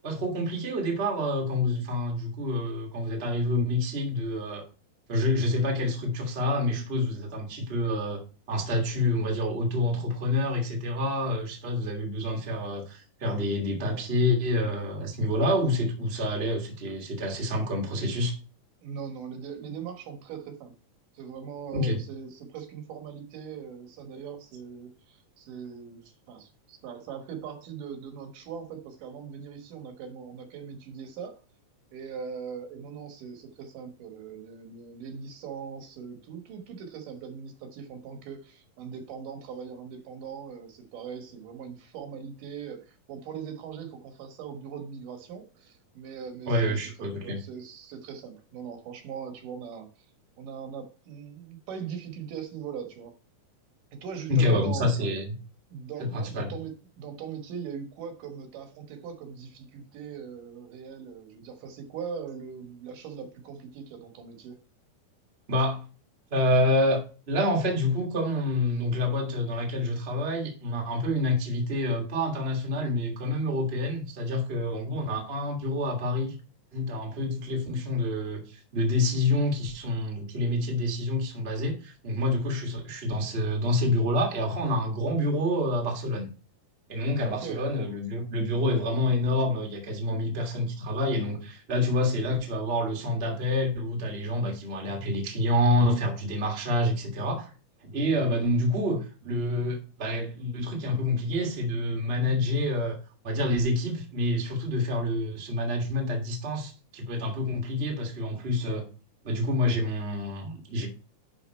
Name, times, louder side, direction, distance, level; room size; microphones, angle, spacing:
voice 1, 0.0-4.6 5.1-8.2 8.5-18.4 21.7-22.0 46.5-47.4 54.3-55.4 56.0-56.5 65.5-65.8 66.3-67.0 67.3-76.3 76.7-86.3 86.9-97.5 97.8-103.0 103.2-108.9 109.2-110.9, left 1 dB, 30° right, 1.1 m, -27 dB
voice 2, 18.8-20.7 21.1-31.3 31.9-49.9 50.4-53.2 53.9-54.9 55.7-64.6 87.2-87.7, right 7 dB, 80° right, 2.9 m, -40 dB
10.5 x 3.7 x 4.3 m
omnidirectional pair, 3.7 m